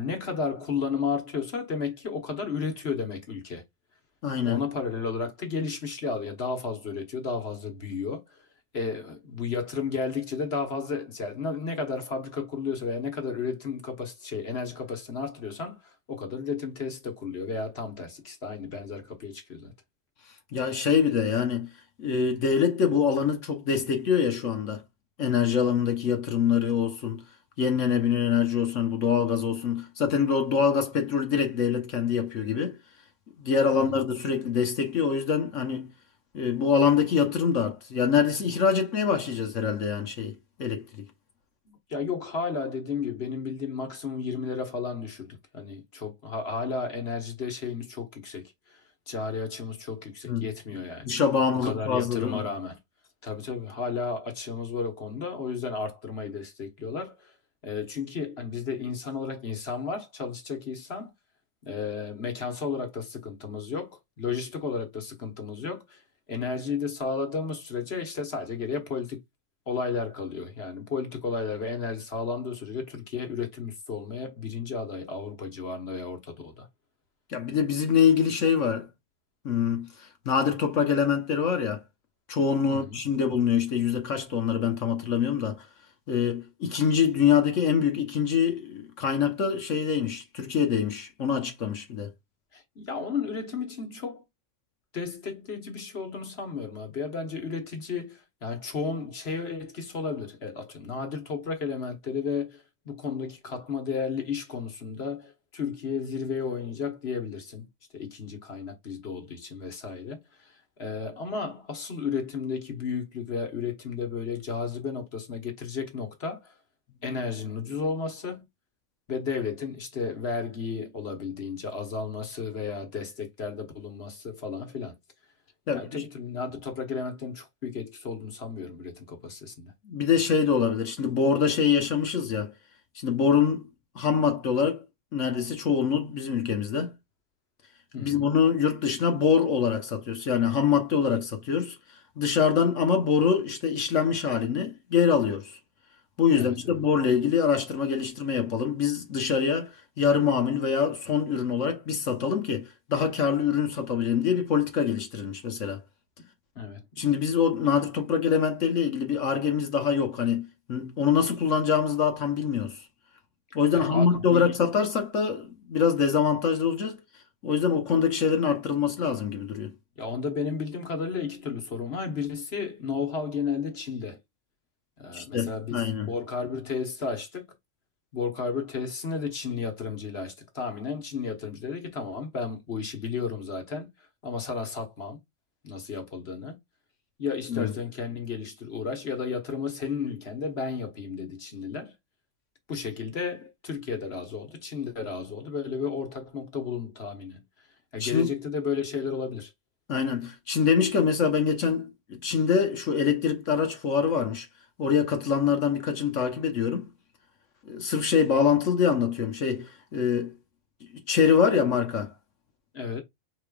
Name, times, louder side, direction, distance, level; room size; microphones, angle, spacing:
voice 1, 0.0-3.6 4.4-8.2 8.7-19.7 33.7-34.0 41.7-48.8 49.1-51.1 51.6-52.8 53.2-57.3 57.6-61.1 61.6-66.0 66.3-69.2 69.7-76.7 82.7-83.0 92.5-94.2 94.9-107.7 107.9-110.5 110.8-116.5 117.0-118.5 119.1-124.9 125.7-129.7 137.9-138.3 146.3-146.8 156.2-156.3 156.5-157.0 163.7-164.6 170.0-174.2 175.0-177.5 178.1-183.9 184.2-185.2 185.6-186.6 187.2-191.9 192.7-197.4 197.9-199.5 212.7-213.0, left 5 dB, 55° left, 1.4 m, -33 dB
voice 2, 4.2-4.6 20.5-21.7 22.0-24.8 25.2-27.2 27.6-32.8 33.4-35.9 36.3-40.8 50.3-50.5 51.0-52.5 77.3-78.9 79.4-81.8 82.3-85.7 86.1-92.1 116.9-117.0 125.7-126.0 129.9-132.5 132.9-133.7 133.9-134.8 135.1-136.9 138.0-141.8 142.2-145.6 146.2-149.7 150.0-155.8 157.0-162.8 163.5-167.0 167.4-169.7 175.1-176.1 187.5-187.7 198.0-198.3 199.9-204.5 204.8-206.9 207.7-210.3 211.1-212.1, left 7 dB, 70° left, 1.3 m, -25 dB
5.0 x 4.2 x 2.3 m
omnidirectional pair, 1.3 m